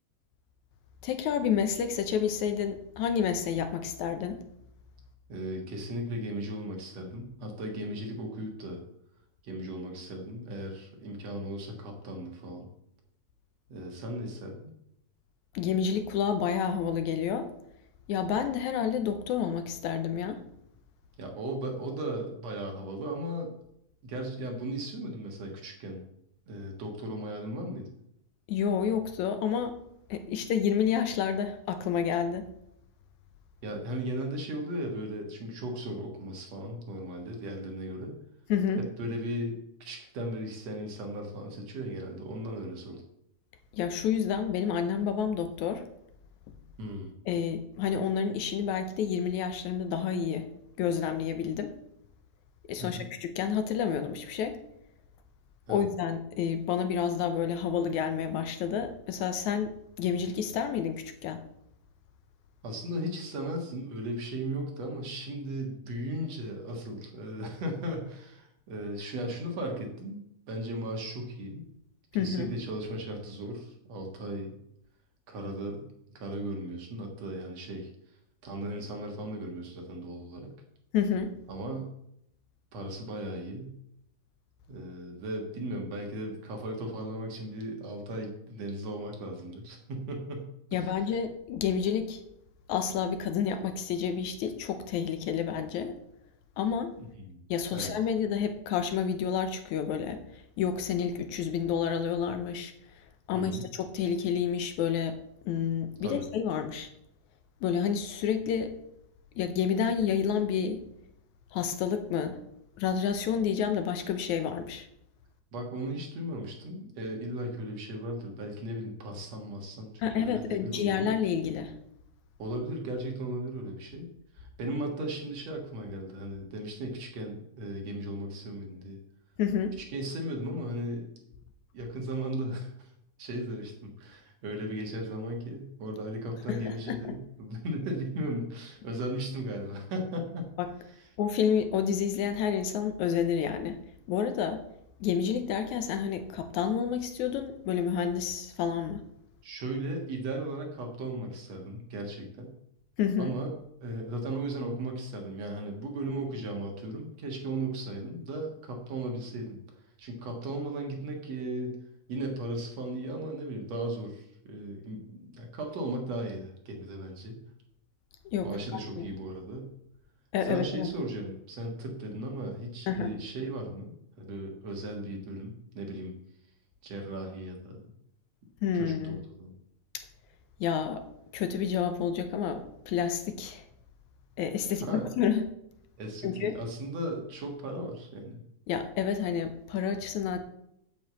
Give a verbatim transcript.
Tekrar bir meslek seçebilseydin hangi mesleği yapmak isterdin? Ee, kesinlikle gemici olmak isterdim. Hatta gemicilik okuyup da gemici olmak isterdim. Eğer imkanım olursa kaptanlık falan. Ee, sen ne isterdin? Gemicilik kulağa bayağı havalı geliyor. Ya ben de herhalde doktor olmak isterdim ya. Ya o ba- o da bayağı havalı ama gerçi ya bunu istiyor muydun mesela küçükken? Ee, doktor olma hayalin var mıydı? Yo yoktu ama e, işte yirmili yaşlarda aklıma geldi. Ya hani genelde şey oluyor ya böyle çünkü çok zor okuması falan normalde diğerlerine göre. Hı hı. Hep böyle bir küçüklükten beri isteyen insanlar falan seçiyor ya genelde. Ondan öyle sordum. Ya şu yüzden benim annem babam doktor. Hmm. E, hani onların işini belki de yirmili yaşlarımda daha iyi gözlemleyebildim. E, Hı sonuçta hı. küçükken hatırlamıyordum hiçbir şey. O Evet. yüzden e, bana biraz daha böyle havalı gelmeye başladı. Mesela sen gemicilik ister miydin küçükken? Aslında hiç istemezdim. Öyle bir şeyim yoktu ama şimdi büyüyünce asıl e, e, şu yani şunu fark ettim. Bence maaş çok iyi. Hı hı. Kesinlikle çalışma şartı zor. altı ay karada kara görmüyorsun. Hatta yani şey tanıdığın insanlar falan da görmüyorsun zaten doğal olarak. Hı hı. Ama parası bayağı iyi. E, ve bilmiyorum belki de kafayı toparlamak için bir altı ay denizde olmak lazımdır. Ya bence gemicilik asla bir kadın yapmak isteyeceği bir iş değil. Çok tehlikeli bence. Ama Hmm. ya sosyal Evet. medyada hep karşıma videolar çıkıyor böyle. Yok senelik üç yüz bin dolar alıyorlarmış. Hı Ama hı. işte çok tehlikeliymiş böyle. Hmm, Bir de Tabii. şey varmış. Böyle hani sürekli ya gemiden yayılan bir hastalık mı? Radyasyon diyeceğim de başka bir şey varmış. Bak onu hiç duymamıştım. E, illa ki öyle bir şey vardır. Belki ne bileyim pastan mastan Ha, çok evet, evet, üretleniyor olabilir. ciğerlerle ilgili. Olabilir. Gerçekten olabilir öyle bir şey. Benim hatta şimdi şey aklıma geldi. Hani demiştin ya küçükken e, gemici olmak istiyor muydun diye. Hı hı. Küçükken istemiyordum ama hani yakın zamanda şey izlemiştim. Öyle bir geçer zaman ki. Orada Ali Kaptan gemiciydi. Bilmiyorum. Özenmiştim galiba. Bak o filmi, o dizi izleyen her insan özenir yani. Bu arada gemicilik derken sen hani kaptan mı olmak istiyordun, böyle mühendis falan mı? Şöyle ideal olarak kaptan olmak isterdim gerçekten. Hı hı. Ama e, zaten o yüzden okumak isterdim. Yani hani bu bölümü okuyacağımı atıyorum. Keşke onu okusaydım da kaptan olabilseydim. Çünkü kaptan olmadan gitmek e, yine parası falan iyi ama ne bileyim daha zor. E, im- yani kaptan olmak daha iyi gemide bence. Yok yok. Maaşı da çok iyi bu arada. E, Sana evet şeyi evet. soracağım. Sen tıp dedin ama hiç Hı e, hı. şey var mı? Hani böyle özel bir bölüm. Ne bileyim cerrahi ya da çocuk Hmm. doktoru. Ya kötü bir cevap olacak ama plastik e, estetik Ha, doktoru. estetik. Çünkü Aslında çok para var yani. ya evet hani para açısından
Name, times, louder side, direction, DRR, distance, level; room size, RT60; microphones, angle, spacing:
voice 1, 1.0-4.4 15.5-17.5 18.1-20.4 28.5-29.8 30.1-32.5 38.5-38.8 43.7-45.9 47.3-50.5 50.8-51.8 52.7-54.6 55.7-61.4 72.1-72.5 80.9-81.3 90.7-92.2 92.7-96.0 96.6-96.9 97.5-102.7 103.3-105.2 105.5-106.9 107.6-108.8 109.4-110.8 111.5-112.4 112.8-114.9 120.0-121.7 129.4-129.8 136.5-137.2 140.6-140.7 141.2-143.8 144.1-144.6 145.0-149.0 153.0-153.3 168.3-168.5 169.0-169.1 170.3-170.9 172.9-173.1 178.6-179.2 179.9-180.1 180.6-181.1 181.3-183.7 184.4-185.5 186.2-186.6 188.7-190.4, left 7 dB, 75° left, 9 dB, 2.0 m, -29 dB
voice 2, 5.3-8.8 9.4-12.7 13.7-14.7 21.2-23.5 24.0-26.0 26.5-27.9 33.6-38.2 38.8-43.0 46.8-47.2 52.8-53.1 55.7-55.9 62.6-70.2 70.5-71.6 72.2-74.6 75.3-77.9 78.4-80.5 81.5-81.9 82.7-83.8 84.7-91.0 97.0-97.4 97.7-97.9 103.3-103.7 106.0-106.3 115.5-121.1 122.4-124.1 124.3-129.0 129.9-131.0 131.7-132.9 133.2-140.5 149.4-152.5 153.2-153.5 153.8-159.6 160.0-161.7 162.1-167.4 168.4-169.7 170.4-176.1 176.8-177.8 178.7-179.5 184.9-185.1 186.0-188.4, right 1 dB, 60° right, 2 dB, 2.6 m, -36 dB
9.1 x 5.4 x 8.0 m, 0.76 s
omnidirectional pair, 3.6 m